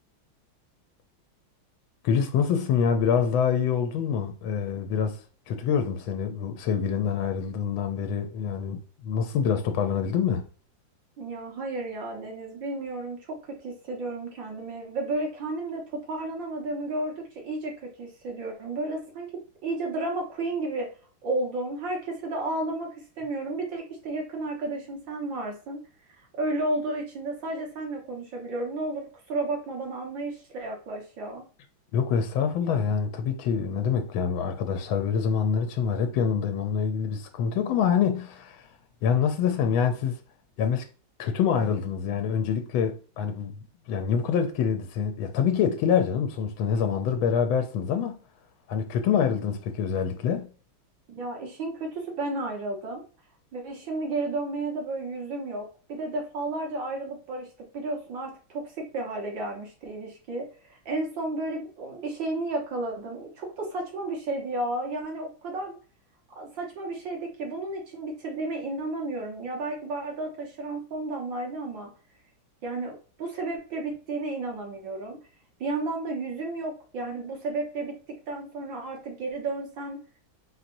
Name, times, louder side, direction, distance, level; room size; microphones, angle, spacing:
voice 1, 2.0-5.2 5.5-10.5 31.9-38.7 39.0-40.2 40.6-40.9 41.2-43.5 43.9-48.2 48.7-50.5, left 7 dB, 90° left, 1.4 m, -26 dB
voice 2, 11.2-20.9 21.2-25.8 26.2-31.4 51.1-53.0 53.5-65.8 66.3-71.9 72.6-75.2 75.6-80.0, right 2 dB, 70° right, 2.0 m, -32 dB
4.3 x 4.1 x 2.6 m
omnidirectional pair, 2.1 m